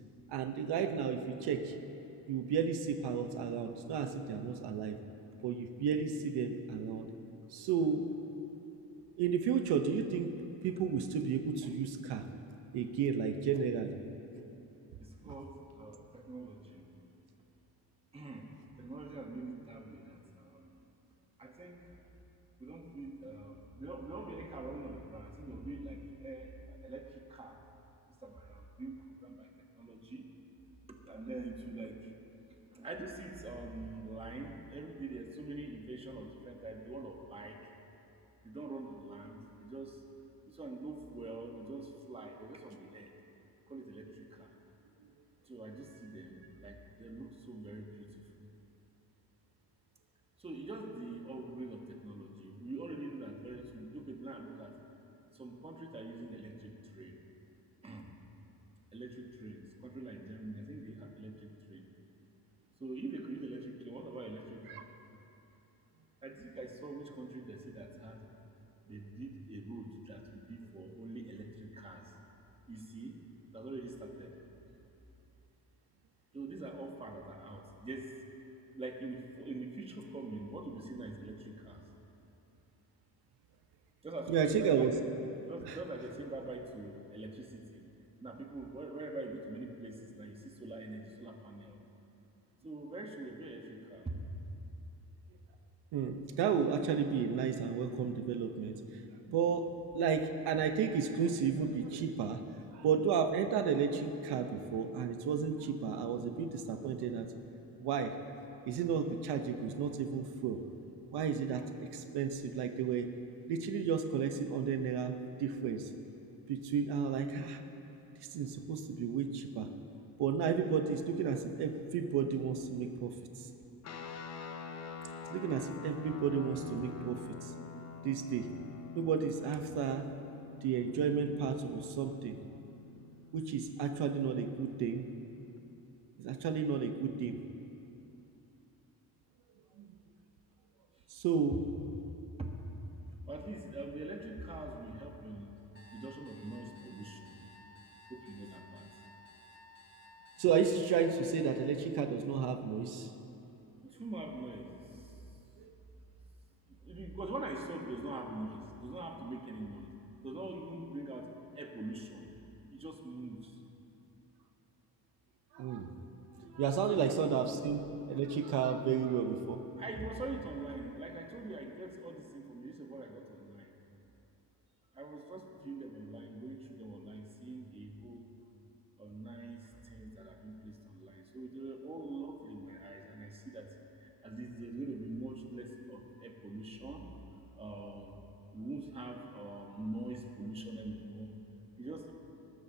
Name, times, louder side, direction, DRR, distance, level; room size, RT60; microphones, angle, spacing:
voice 1, 0.3-1.7 2.3-5.0 5.4-7.1 7.5-8.1 9.2-10.3 10.6-12.3 12.7-14.0 64.7-64.8 84.3-84.9 85.7-85.8 95.9-99.6 99.9-102.4 102.8-107.3 107.8-108.1 108.6-110.6 111.1-113.1 113.5-115.1 115.4-115.9 116.5-117.6 118.3-119.7 120.2-123.1 125.3-127.2 128.0-128.5 129.0-130.1 130.6-132.4 133.3-135.1 136.2-137.4 139.8-139.9 141.1-141.6 150.4-153.1 155.6-155.7 165.5-165.9 166.4-167.8 168.1-169.6, right 7 dB, 90° right, 7 dB, 0.9 m, -32 dB
voice 2, 15.0-16.9 18.1-18.5 18.8-20.7 21.4-21.8 22.6-27.6 28.2-29.5 29.8-30.3 31.1-32.0 32.7-37.6 38.4-40.0 40.5-43.1 43.7-44.5 45.5-48.1 50.4-54.7 55.4-57.2 57.8-58.1 58.9-61.8 62.8-64.8 66.2-68.2 68.9-72.0 72.7-73.1 73.5-74.3 76.3-78.1 78.7-81.8 84.0-84.9 85.5-87.8 88.2-91.8 92.6-94.2 141.5-141.6 142.4-142.5 143.1-145.5 145.9-147.4 148.1-148.9 153.8-155.2 156.8-159.9 160.2-162.3 162.7-163.5 166.9-167.3 169.8-173.7 174.9-178.3 179.0-183.7 184.0-187.1 187.5-188.2 188.5-191.3 191.8-192.1, right 2 dB, 15° right, 2 dB, 1.0 m, -44 dB
sound 1, 123.8-135.6, left 5 dB, 45° left, 0.8 m, -47 dB
sound 2, 145.6-151.5, left 1 dB, 25° left, 1.5 m, -57 dB
20.0 x 12.5 x 2.8 m, 2.9 s
cardioid pair, 155°, 38 cm